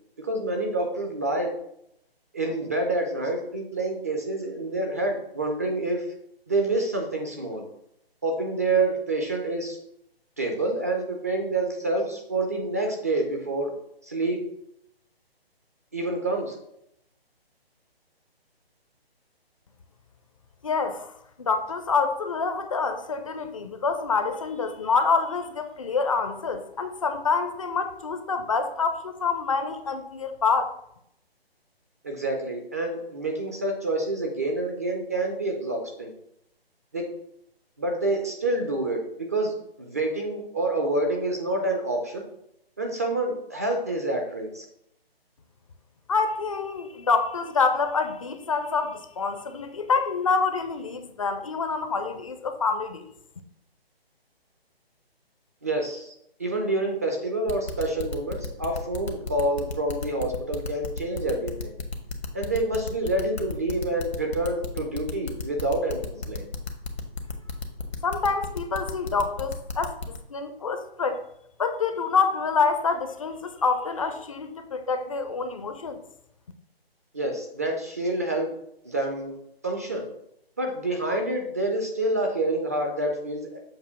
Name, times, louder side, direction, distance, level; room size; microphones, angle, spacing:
voice 1, 0.2-1.5 2.3-6.1 6.5-7.6 8.2-9.8 10.4-13.7 14.0-14.4 15.9-16.5 32.0-36.1 36.9-37.0 37.8-39.0 39.3-42.2 42.8-44.6 55.6-56.1 56.4-61.7 62.3-66.4 77.1-78.5 78.8-79.4 79.6-80.1 80.6-83.6, right 2 dB, 15° right, 0.4 m, -27 dB
voice 2, 20.6-21.1 21.4-30.7 46.1-53.1 68.0-71.2 71.6-76.0, left 4 dB, 35° left, 0.5 m, -27 dB
sound 1, 57.5-70.2, left 3 dB, 85° left, 1.5 m, -33 dB
7.4 x 2.6 x 5.8 m
figure-of-eight pair, 145°, 31 cm